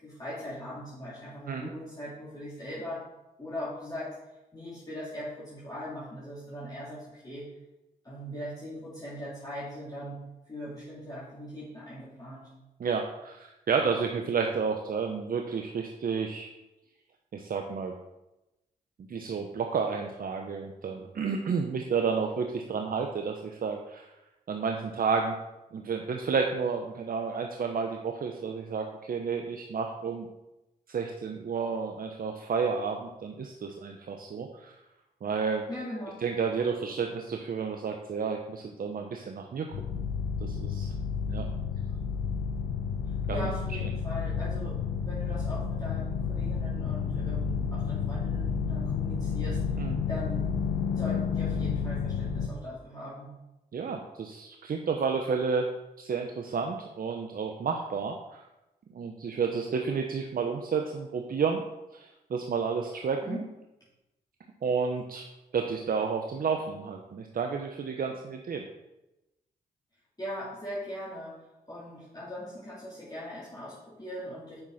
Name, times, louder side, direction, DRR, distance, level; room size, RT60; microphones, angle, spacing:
voice 1, 0.0-3.0 3.4-4.1 4.5-7.5 8.0-10.2 10.5-12.5 35.7-36.2 43.0-44.8 45.0-49.6 50.1-50.5 50.9-53.3 63.2-63.4 70.2-71.3 71.7-74.6, left 1 dB, 20° left, -8 dB, 3.3 m, -40 dB
voice 2, 12.8-16.5 17.3-17.9 19.1-24.1 24.5-25.4 25.7-30.3 30.9-34.7 35.2-35.7 36.2-39.8 40.4-40.9 41.3-41.5 43.3-43.5 49.8-50.0 53.7-55.7 56.0-58.4 58.9-61.6 61.9-63.4 64.6-65.3 65.5-68.6, right 5 dB, 55° right, 3 dB, 0.9 m, -31 dB
sound 1, 39.7-52.5, left 6 dB, 70° left, 0.8 m, -31 dB
8.9 x 5.9 x 4.2 m, 0.97 s
supercardioid pair, 45°, 18 cm